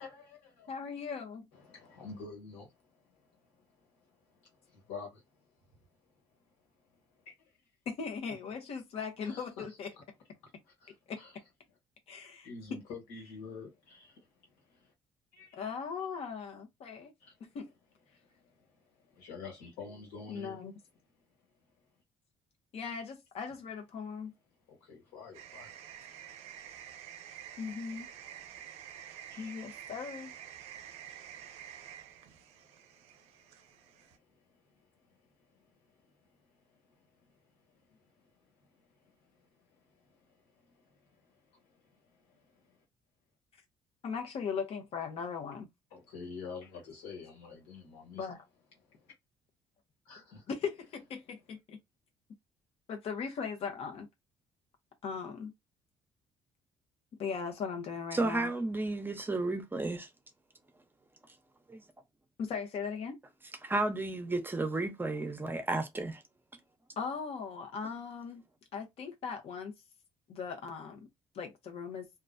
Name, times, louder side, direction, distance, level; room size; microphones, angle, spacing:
voice 1, 0.0-0.7 1.5-5.8 6.9-7.0 7.2-7.3 9.2-9.6 10.6-11.4 12.4-14.9 15.3-15.5 17.2-17.4 18.2-20.6 24.7-26.8 28.4-28.6 29.3-29.5 30.8-42.8 45.9-48.3 48.9-49.1 50.0-50.4, left 4 dB, 85° left, 1.3 m, -51 dB
voice 2, 0.7-1.5 7.9-9.9 11.1-11.2 12.1-12.8 15.5-17.1 17.4-17.7 20.3-20.7 22.7-24.3 27.6-28.1 29.4-30.3 44.0-45.7 48.1-48.4 50.5-51.8 52.9-54.1 55.0-55.5 57.2-58.5 62.4-63.2 67.0-68.5 68.7-69.7 70.3-71.1 71.3-72.1, left 6 dB, 65° left, 0.8 m, -38 dB
sound 1, 25.3-34.2, right 10 dB, 75° right, 0.4 m, -49 dB
voice 3, 58.1-60.1 61.7-61.8 63.6-66.2, right 2 dB, 20° right, 0.7 m, -32 dB
2.3 x 2.1 x 2.5 m
supercardioid pair, 60°, 11 cm